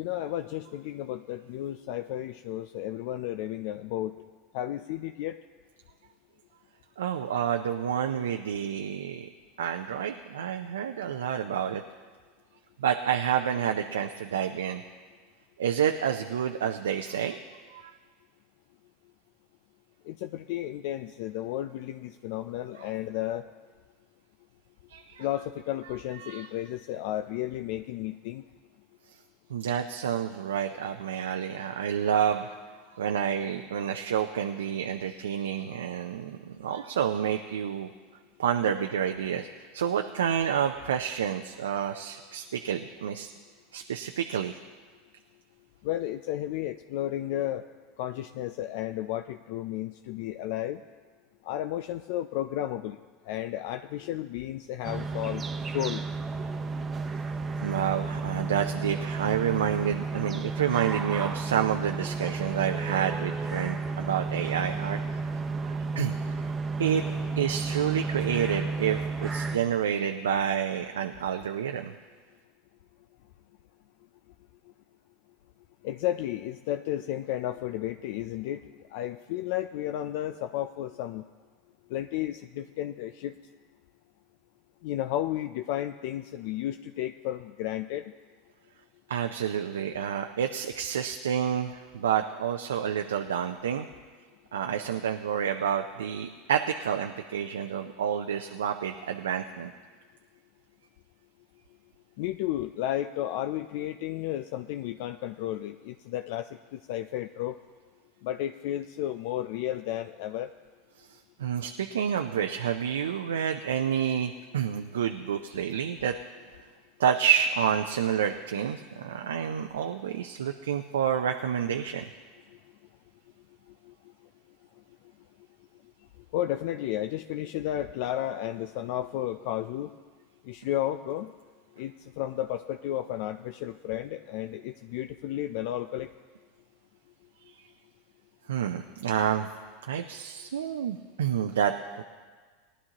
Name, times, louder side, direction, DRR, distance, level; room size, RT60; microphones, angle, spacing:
voice 1, 0.0-4.1 4.5-5.4 20.1-23.5 25.2-28.4 45.8-47.6 48.0-50.8 51.5-53.0 53.3-55.4 55.7-56.0 75.8-78.6 78.9-81.2 81.9-83.3 84.8-88.1 102.2-106.5 106.7-107.6 108.2-110.5 126.3-129.9 130.5-131.3 131.8-136.1, left 13 dB, 65° left, 9 dB, 0.4 m, -33 dB
voice 2, 7.0-9.3 9.6-11.8 12.8-14.8 15.6-17.4 17.7-17.9 22.8-22.9 24.9-25.3 26.2-26.5 29.5-32.6 33.0-37.9 38.4-39.5 39.7-43.3 43.7-44.6 57.6-65.0 65.7-66.3 66.8-67.0 67.4-71.9 89.1-93.9 94.5-99.7 111.0-116.1 117.0-122.0 138.5-139.5 139.8-142.0, right 8 dB, 85° right, 5 dB, 0.5 m, -29 dB
sound 1, 54.8-69.6, right 4 dB, 25° right, 0.9 m, -32 dB
19.0 x 11.0 x 2.9 m, 1.5 s
hypercardioid pair, 95°, 0 cm